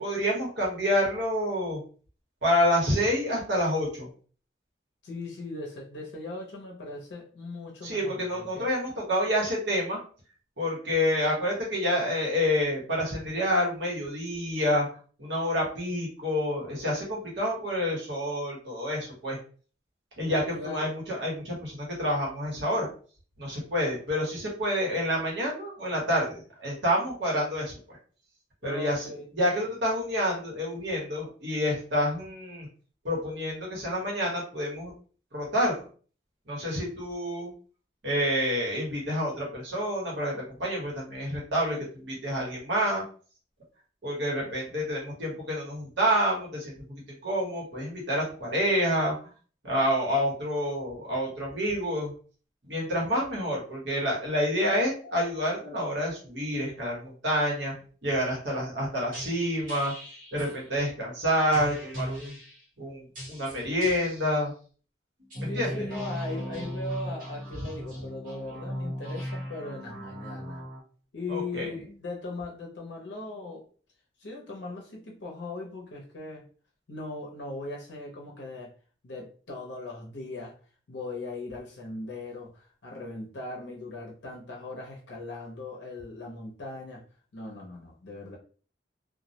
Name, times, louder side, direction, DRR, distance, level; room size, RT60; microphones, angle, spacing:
voice 1, 0.0-1.8 2.4-4.1 7.8-10.0 10.6-14.9 15.2-19.4 20.2-22.9 23.4-28.0 28.6-29.1 29.3-32.7 33.0-34.9 35.3-35.9 36.5-37.5 38.0-43.0 44.0-49.3 49.6-52.1 52.6-57.7 58.0-59.9 60.3-62.4 62.8-64.5 65.4-65.7 71.3-71.7, equal, 75° right, -3 dB, 1.0 m, -28 dB
voice 2, 5.0-8.7 20.5-21.0 28.6-29.3 29.5-29.6 65.5-70.6 71.1-73.7 74.2-76.4 76.9-78.7 79.0-80.5 80.9-87.0 87.3-88.4, left 2 dB, 70° left, -1 dB, 0.6 m, -39 dB
sound 1, 59.1-60.6 61.5-62.6 63.1-64.3 65.2-70.8, equal, 45° right, 1.0 m, -38 dB
2.2 x 2.0 x 2.7 m, 0.41 s
head